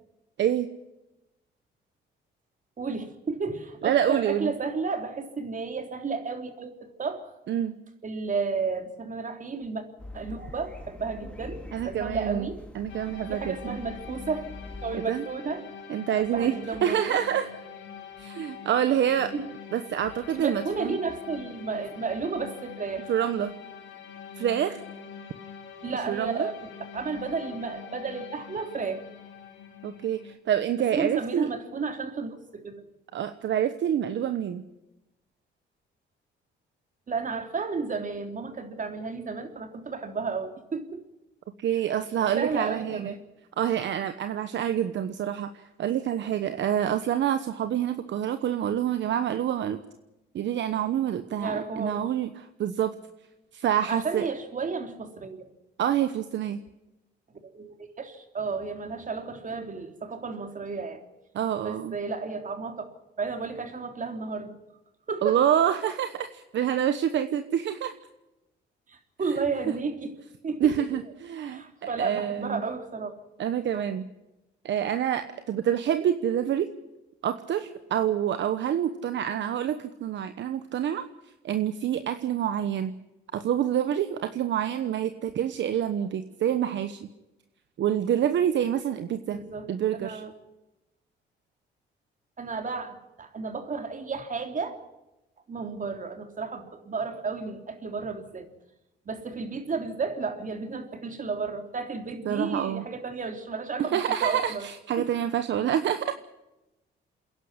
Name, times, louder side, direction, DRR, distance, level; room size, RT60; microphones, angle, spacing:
voice 1, 2.8-7.3 8.0-9.8 10.1-11.6 11.8-12.6 13.2-14.5 14.8-15.7 16.2-17.2 19.3-19.5 19.9-20.0 20.3-23.1 25.8-26.6 26.9-29.0 30.9-32.8 37.1-41.0 42.2-43.2 51.4-52.1 53.9-55.5 57.5-61.0 61.6-62.9 63.2-64.6 65.1-65.4 68.9-70.1 70.4-70.9 71.5-73.1 73.7-73.9 89.3-89.7 89.9-90.3 92.4-94.7 95.5-98.5 99.0-104.7 105.0-105.1, right 4 dB, 40° right, 5 dB, 3.5 m, -32 dB
voice 2, 3.8-4.5 7.5-7.7 11.7-12.5 12.7-13.8 14.9-15.2 15.9-16.5 16.8-17.5 18.2-19.3 19.7-21.0 23.1-23.5 24.4-24.8 26.1-26.5 29.8-31.5 33.1-34.6 41.6-43.1 43.6-49.8 50.3-52.9 53.5-54.3 55.8-56.6 61.3-62.0 65.2-67.9 69.4-69.7 70.6-71.6 72.0-72.6 73.4-74.0 74.6-76.7 77.2-81.1 81.4-82.9 83.3-87.1 87.8-89.4 89.7-90.2 102.3-102.8 103.8-106.1, right 10 dB, 65° right, 9 dB, 1.1 m, -27 dB
sound 1, 10.0-15.0, left 2 dB, 5° left, 2.7 m, -43 dB
sound 2, 12.9-30.3, left 7 dB, 90° left, 3.8 m, -44 dB
28.0 x 11.0 x 9.8 m, 0.96 s
cardioid pair, 90°, 20 cm